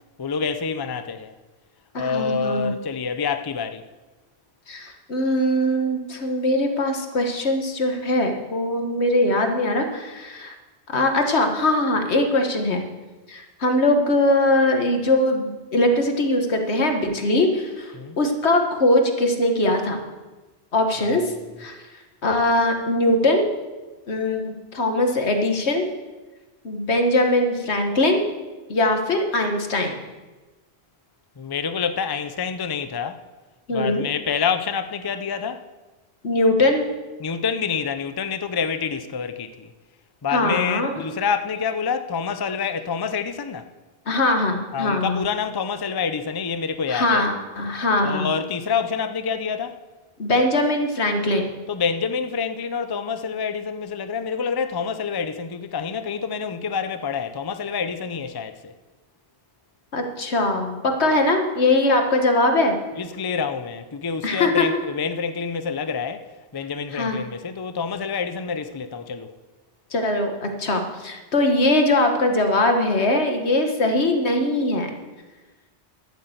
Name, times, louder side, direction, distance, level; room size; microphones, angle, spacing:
voice 1, 0.2-1.3 2.0-3.8 17.9-18.2 31.4-33.2 33.7-35.6 37.2-39.7 40.2-43.7 44.7-47.2 48.0-49.8 51.7-58.7 63.0-66.2 66.5-69.3, left 6 dB, 30° left, 0.5 m, -27 dB
voice 2, 1.9-2.7 4.7-10.6 10.9-12.8 13.3-20.0 20.7-21.3 21.6-21.8 22.2-23.5 24.1-25.8 26.6-28.2 28.7-29.9 33.7-34.0 36.2-36.8 40.3-41.0 44.1-45.2 46.9-48.3 50.2-51.5 59.9-62.8 64.2-64.7 66.9-67.2 69.9-74.9, left 1 dB, 80° left, 1.8 m, -21 dB
11.5 x 8.5 x 7.9 m
omnidirectional pair, 1.1 m